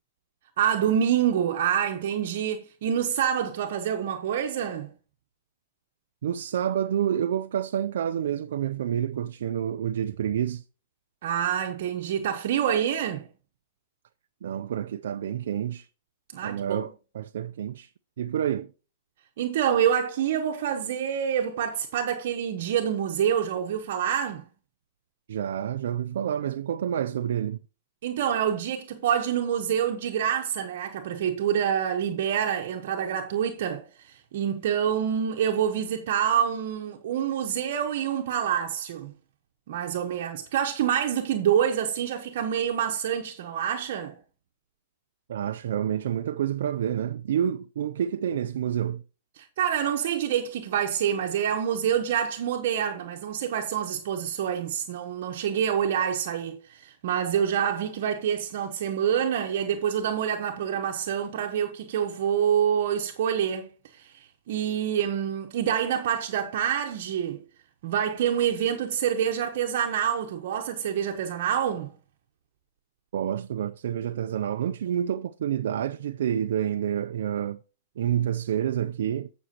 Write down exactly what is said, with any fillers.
Ah, domingo. Ah, entendi. E no sábado tu vai fazer alguma coisa? No sábado eu vou ficar só em casa mesmo com a minha família, curtindo o dia de preguiça. Ah, entendi. Tá frio aí? Não, por aqui tá bem quente. A Ah, que bom. maior parte do tempo quente. E por aí? Então, eu aqui eu vou fazer, eu vou participar daquele dia do museu, já ouviu falar? Já, já ouvi falar, mas me conta mais sobre ele. Então, é o dia que tu pode ir no museu de graça, né? Que a prefeitura libera entrada gratuita. Então, eu vou visitar um, um museu e um palácio, mais ou menos. Porque eu acho que mais do que dois, assim, já fica meio maçante, tu não acha? Acho realmente é muita coisa para ver, né? E o, o que que tem nesse museu? Cara, eu não sei direito o que que vai ser, mas é um museu de arte moderna, mas não sei quais são as exposições. Não, não cheguei a olhar isso aí. Mas eu já vi que vai ter esse final de semana, e aí depois vou dar uma olhada na programação para ver o que que eu vou escolher. E, hum, e daí na parte da tarde vai ter um evento de cerveja artesanal. Tu gosta de cerveja artesanal? Gosto, gosto de cerveja artesanal. Não tive muita oportunidade de ter ido ainda em, em, em muitas feiras aqui.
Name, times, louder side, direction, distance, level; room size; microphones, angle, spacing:
voice 1, 0.6-4.9 11.2-13.3 16.3-16.9 19.4-24.4 28.0-39.1 39.7-44.2 49.4-67.4 67.8-71.9, right 9 dB, 55° right, 1.0 m, -27 dB
voice 2, 6.2-10.6 14.4-15.9 16.4-17.9 18.2-18.7 25.3-27.6 45.3-49.0 73.1-77.6 78.0-79.3, right 9 dB, 70° right, 0.4 m, -28 dB
14.0 x 6.1 x 2.9 m
hypercardioid pair, 155°, 0 cm